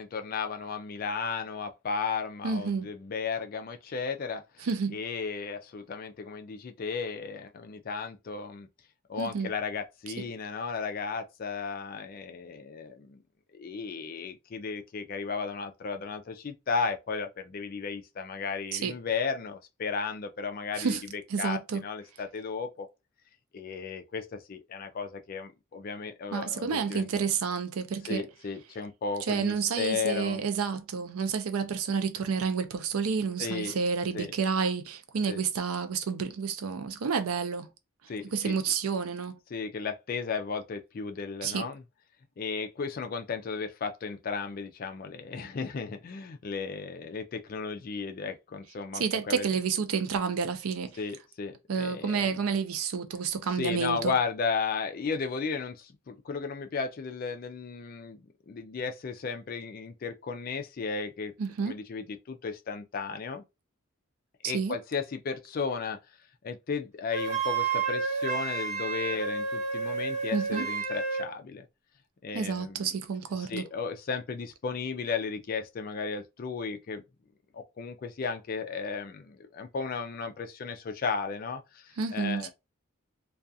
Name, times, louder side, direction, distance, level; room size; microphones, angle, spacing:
voice 1, 0.0-8.7 9.1-13.2 13.5-22.9 23.5-27.1 28.0-30.4 33.4-33.8 34.1-34.3 35.3-35.4 38.1-38.6 39.5-41.8 42.4-49.5 51.0-52.4 53.6-61.3 61.6-63.4 64.5-66.0 66.4-71.7 72.2-72.9 73.3-77.0 77.5-82.5, left 5 dB, 45° left, 0.3 m, -34 dB
voice 2, 2.4-2.9 4.6-5.0 9.2-9.5 18.7-18.9 20.8-21.0 21.3-21.8 26.3-28.3 29.3-37.7 38.3-39.4 41.4-41.7 48.9-51.0 51.7-54.2 61.4-61.7 64.4-64.7 70.3-70.7 72.3-73.6 82.0-82.5, right 5 dB, 90° right, 0.5 m, -30 dB
Wind instrument woodwind instrument, 67.1-71.3, right 4 dB, 35° right, 0.7 m, -30 dB
2.3 x 2.3 x 2.6 m
head